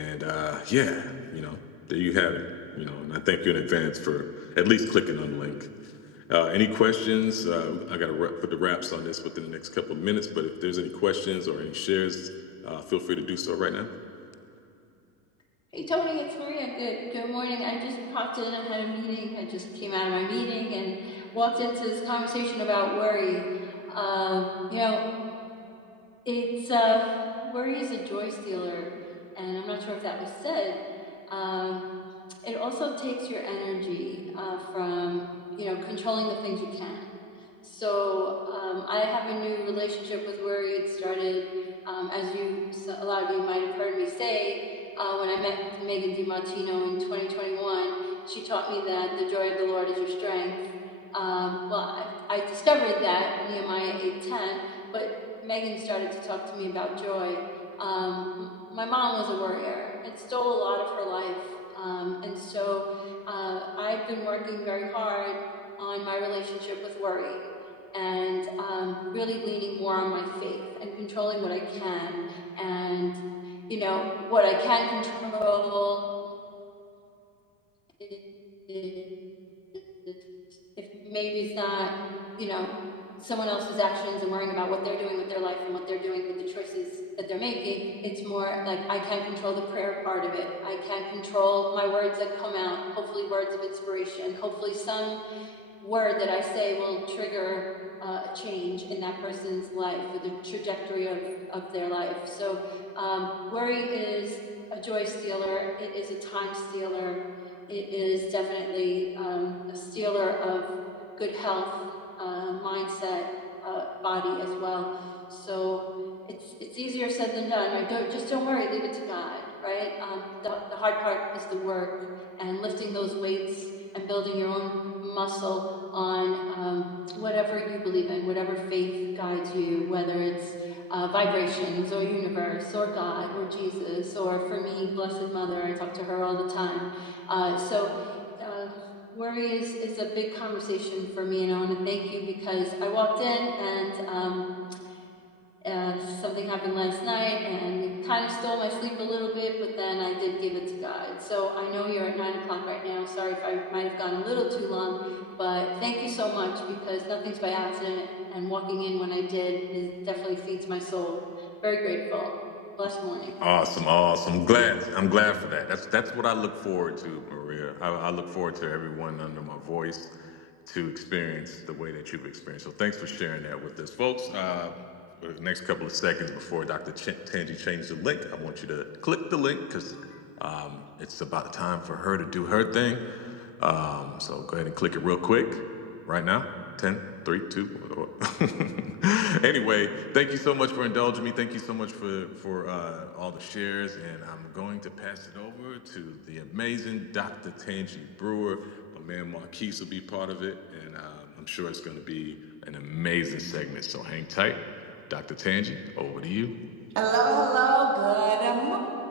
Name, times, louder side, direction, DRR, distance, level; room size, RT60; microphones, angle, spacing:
voice 1, 0.0-1.6 1.9-2.4 2.8-5.7 6.3-12.3 12.6-13.9 163.4-170.3 170.7-174.7 175.2-185.6 186.1-186.5 186.8-202.4 202.6-204.6 205.1-206.5, left 11 dB, 35° left, 13 dB, 0.5 m, -29 dB
voice 2, 15.7-25.0 26.2-28.9 29.3-30.7 31.3-31.8 32.4-35.2 35.6-37.0 37.6-50.5 51.1-55.1 55.4-57.4 57.8-65.4 65.8-67.4 67.9-73.1 73.4-76.3 78.0-78.2 78.7-79.0 79.7-80.2 80.8-81.9 82.4-82.7 83.2-86.9 87.3-95.6 95.8-97.6 98.0-101.2 101.5-104.4 104.7-107.2 107.7-110.6 111.2-111.7 112.2-113.3 113.6-115.8 116.2-121.9 122.4-124.7 125.0-125.6 125.9-126.9 127.1-128.9 129.1-138.8 139.1-144.4 145.6-149.5 149.8-162.3 162.8-163.4, left 1 dB, 10° left, 2 dB, 1.6 m, -30 dB
voice 3, 207.0-208.8, right 4 dB, 40° right, 1 dB, 2.4 m, -23 dB
18.0 x 15.0 x 4.5 m, 2.7 s
supercardioid pair, 135°, 41 cm